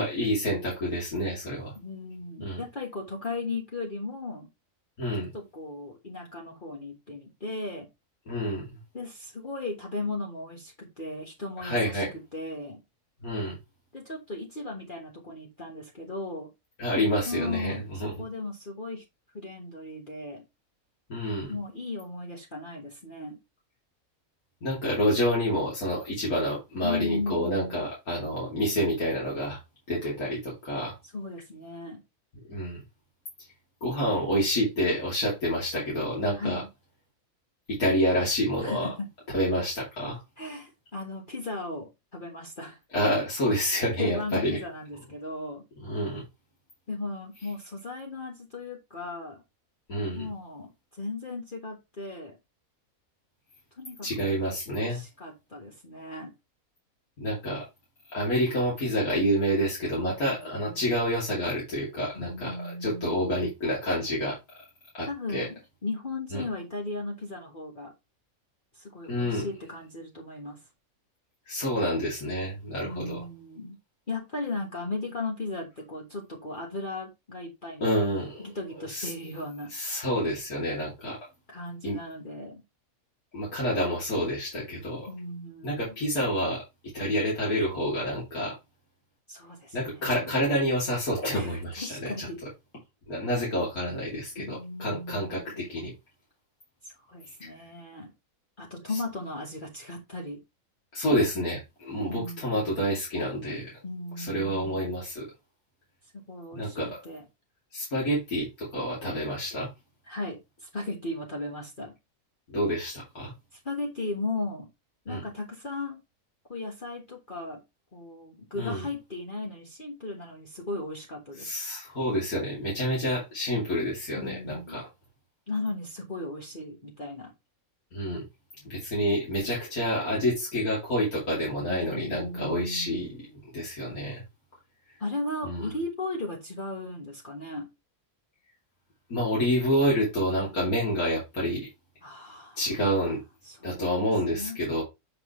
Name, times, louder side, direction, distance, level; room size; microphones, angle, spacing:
voice 1, 0.0-1.7 2.4-2.6 5.0-5.3 8.3-8.7 11.6-12.1 13.2-13.6 16.8-18.1 21.1-21.5 24.6-29.6 29.9-31.0 32.5-32.8 33.8-36.6 37.7-38.9 39.3-40.2 42.9-44.6 45.8-46.2 49.9-50.3 54.0-55.0 57.2-57.7 58.1-64.4 64.9-65.5 66.3-66.4 69.1-69.5 71.5-73.2 77.8-78.5 78.9-79.1 79.7-81.2 81.8-82.0 83.3-85.0 85.6-86.6 86.9-88.6 89.7-92.3 93.1-95.9 97.4-97.5 100.9-103.7 104.2-105.3 106.5-107.0 107.7-109.7 112.5-113.3 115.1-115.2 118.5-118.9 121.4-124.9 127.9-128.2 128.6-134.2 135.4-135.7 139.1-141.7 142.6-143.2 143.6-144.8, equal, 90° left, 3.5 m, -28 dB
voice 2, 1.7-4.5 5.3-7.9 8.9-12.8 13.9-16.5 17.2-19.0 19.3-20.4 21.5-23.4 26.8-27.8 31.0-32.0 36.3-36.7 38.6-39.1 40.4-42.8 44.0-45.6 46.9-49.4 50.1-52.4 53.8-54.3 54.7-56.3 60.3-60.8 62.1-63.3 65.1-67.9 68.7-70.7 72.8-73.8 74.1-79.7 81.5-82.6 85.1-86.0 89.3-90.3 91.3-92.4 94.4-95.5 96.8-98.1 98.6-100.4 102.1-102.6 103.8-104.9 106.0-107.2 110.1-111.9 113.5-114.7 115.0-116.0 116.5-117.6 117.9-121.5 124.2-124.8 125.5-127.3 131.7-133.1 135.0-137.7 142.0-142.6 143.4-143.9 144.3-144.6, left 2 dB, 35° left, 1.6 m, -36 dB
8.6 x 5.6 x 3.2 m
omnidirectional pair, 1.5 m